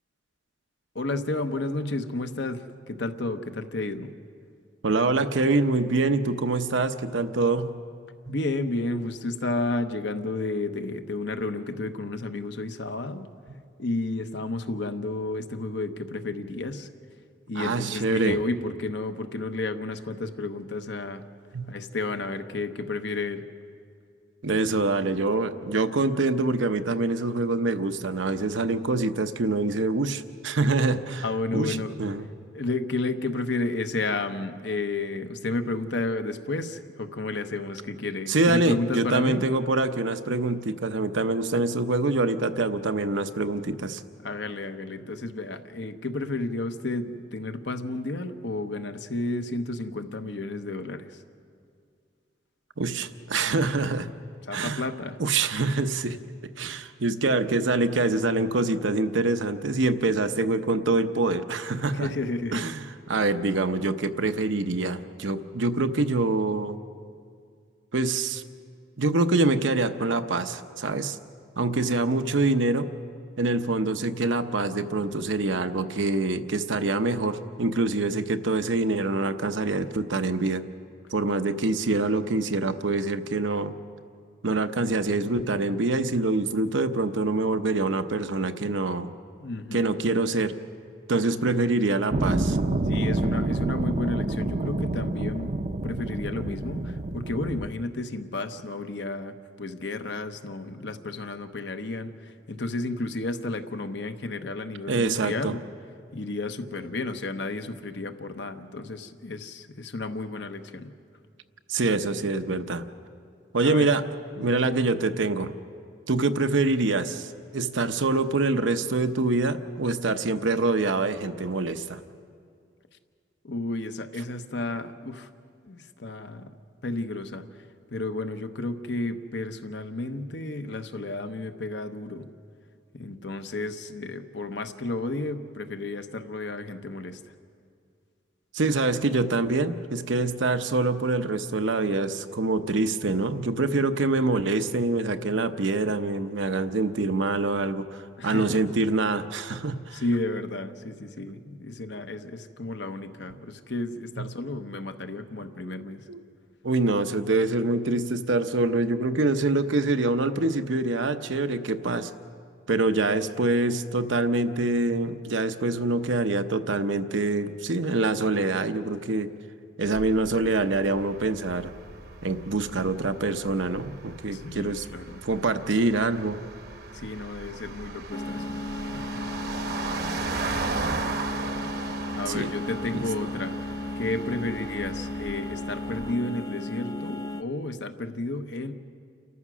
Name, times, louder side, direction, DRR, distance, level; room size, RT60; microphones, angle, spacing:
voice 1, 0.9-4.1 8.3-13.3 13.8-16.9 17.5-21.2 21.7-23.5 31.2-32.0 32.5-39.5 44.2-51.2 54.5-55.2 61.9-62.6 89.4-89.9 92.9-105.6 106.1-110.9 113.6-113.9 114.3-114.5 123.4-125.3 125.7-126.5 126.8-127.4 127.9-132.3 132.9-137.2 148.2-148.6 149.9-156.0 174.3-175.2 176.9-178.6 178.9-179.3 181.8-183.6 184.0-188.7, left 2 dB, 70° left, 8 dB, 1.0 m, -32 dB
voice 2, 4.8-7.8 13.5-13.6 17.6-18.4 21.5-21.7 24.4-31.2 31.5-32.3 38.3-44.0 52.8-54.1 54.5-54.9 55.2-56.2 56.6-62.1 62.5-66.8 67.9-68.4 69.0-71.2 71.6-72.9 73.4-80.6 81.1-83.7 84.4-89.1 89.7-90.5 91.1-92.6 104.9-105.6 111.7-112.8 113.5-114.0 114.4-115.5 116.1-117.3 117.5-122.0 138.5-150.0 154.2-154.3 156.1-156.2 156.6-162.1 162.7-169.3 169.8-171.7 172.2-174.9 175.2-176.4 182.3-182.5 182.9-183.0, right 3 dB, 85° right, 9 dB, 0.8 m, -25 dB
sound 1, 92.1-97.7, right 2 dB, 40° right, 0.6 m, -27 dB
sound 2, 169.8-186.1, right 3 dB, 55° right, 1.0 m, -37 dB
sound 3, 178.1-187.4, left 2 dB, 20° left, 0.4 m, -34 dB
29.5 x 14.0 x 6.2 m, 2.2 s
head